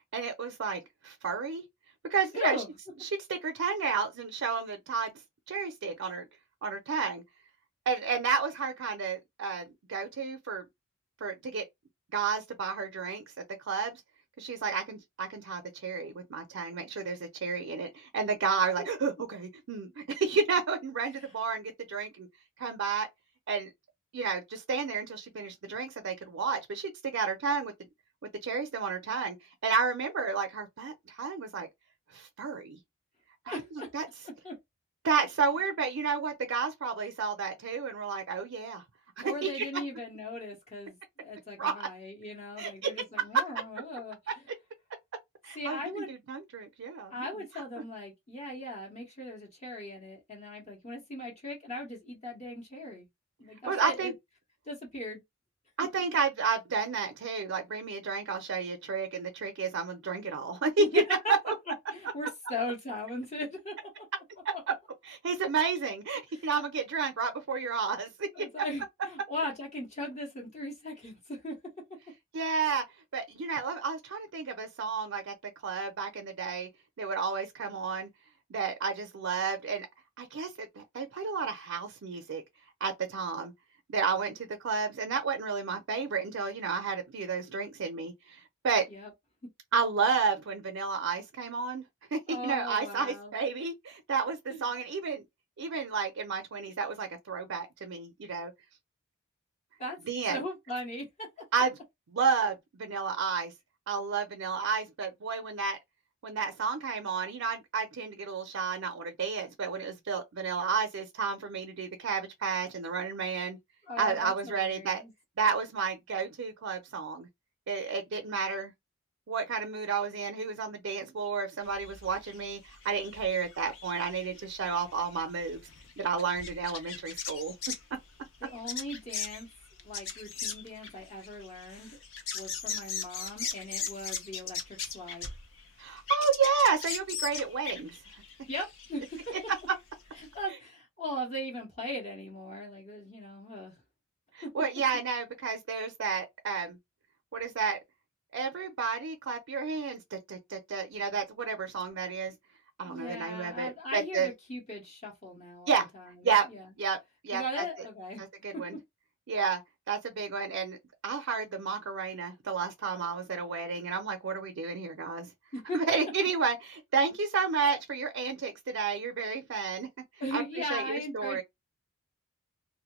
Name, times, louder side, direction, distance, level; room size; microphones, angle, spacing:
voice 1, 0.1-1.6 2.1-2.6 3.0-5.1 5.5-6.3 6.6-7.2 7.9-10.6 11.2-11.6 12.1-13.2 13.7-14.0 14.4-22.3 22.6-23.1 23.5-23.7 24.1-27.7 28.4-31.7 32.1-32.8 33.5-33.6 33.9-34.1 35.0-38.8 39.2-39.7 41.6-41.9 42.6-42.9 45.4-47.2 53.7-54.1 55.8-61.0 61.3-61.5 64.4-64.5 65.0-68.5 72.3-72.8 73.1-75.3 75.6-76.7 77.0-78.1 78.5-79.9 80.2-82.4 82.8-83.5 83.9-88.8 89.7-91.8 92.1-95.2 95.6-98.5 100.1-100.4 101.5-101.7 102.1-103.5 103.9-105.8 106.2-113.6 114.0-115.0 115.4-117.3 117.7-118.7 119.3-125.6 126.0-127.5 135.8-138.0 139.3-139.4 144.3-146.8 147.3-147.8 148.3-152.3 152.8-154.3 155.7-155.9 156.2-156.5 156.8-157.0 157.2-157.6 158.2-158.8 159.3-159.6 159.9-160.8 161.0-165.3 165.7-169.9 170.1-171.4, right 5 dB, 75° right, 0.5 m, -31 dB
voice 2, 2.3-2.7 18.8-18.9 33.5-33.9 34.2-34.6 39.2-44.2 45.5-46.1 47.1-53.1 53.4-54.1 54.7-55.2 60.8-61.3 61.9-64.1 64.5-64.6 66.3-66.5 68.3-71.6 88.9-89.1 92.3-93.3 94.5-94.7 99.8-100.0 100.3-101.4 113.9-115.1 128.4-129.5 129.8-132.0 132.3-135.3 138.5-139.3 140.1-143.7 144.4-144.5 152.8-156.7 157.3-158.2 158.5-158.8 165.5-165.8 170.2-171.4, left 1 dB, 35° left, 0.8 m, -38 dB
sound 1, 121.6-127.9 128.4-135.7 136.0-139.6 139.9-140.0 140.2-140.3, left 6 dB, 75° left, 0.6 m, -38 dB
2.2 x 2.1 x 2.9 m
head